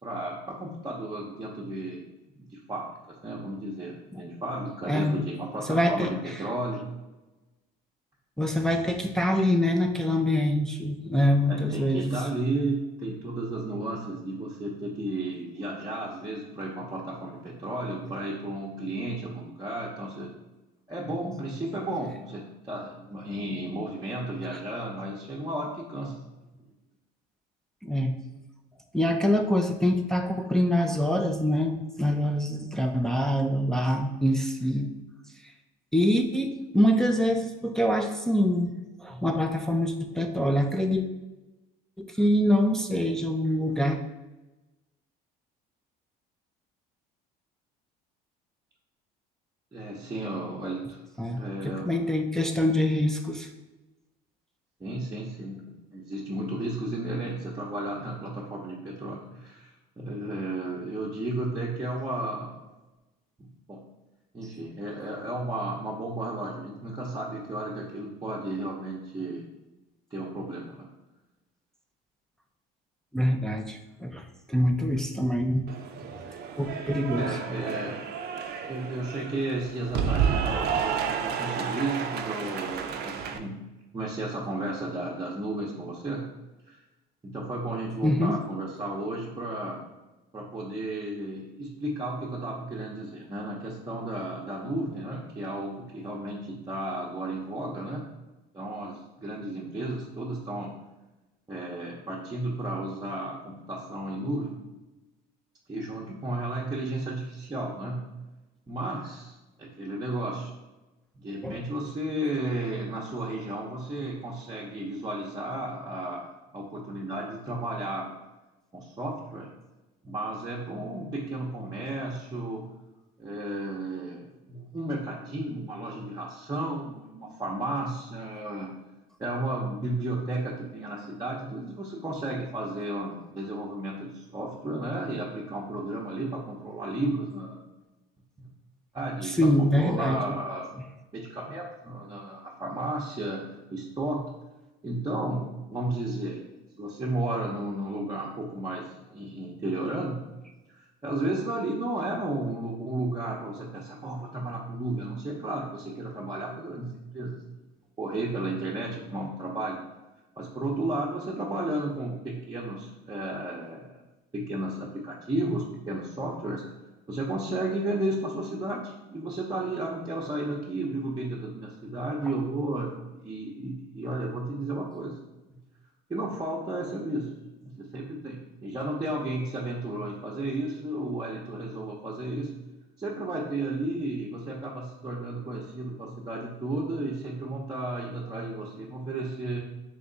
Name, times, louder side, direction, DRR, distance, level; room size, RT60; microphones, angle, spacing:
voice 1, 0.0-6.8 11.5-20.3 20.9-26.3 49.7-51.0 51.3-51.9 54.8-59.7 60.0-62.6 63.4-63.8 64.3-69.4 70.1-70.9 77.1-78.0 78.6-83.5 83.9-86.3 86.7-86.8 87.2-89.8 90.3-98.1 98.5-100.7 101.5-104.6 105.7-108.1 108.7-110.5 111.1-118.1 118.7-119.5 120.0-122.6 123.2-128.7 129.2-137.6 138.4-138.5 138.9-140.9 141.1-143.4 143.7-144.3 144.8-146.4 146.8-150.2 150.7-157.4 158.0-159.8 160.4-163.9 164.3-166.6 167.1-175.2 175.5-175.6 176.1-177.3 177.6-182.5 183.0-189.6, right 2 dB, 20° right, -6 dB, 0.8 m, -33 dB
voice 2, 4.9-5.2 5.7-6.1 8.4-12.2 24.5-24.6 27.8-28.2 28.9-34.9 35.9-38.7 39.0-41.0 42.0-44.0 51.2-53.5 73.1-74.2 74.5-75.7 76.6-77.3 88.0-88.4 111.4-111.6 139.2-140.4, left 1 dB, 5° left, 3 dB, 0.4 m, -25 dB
Cheering / Applause, 75.7-83.4, right 7 dB, 50° right, 0.5 m, -31 dB
3.4 x 3.2 x 3.9 m, 1.1 s
supercardioid pair, 80°, 20 cm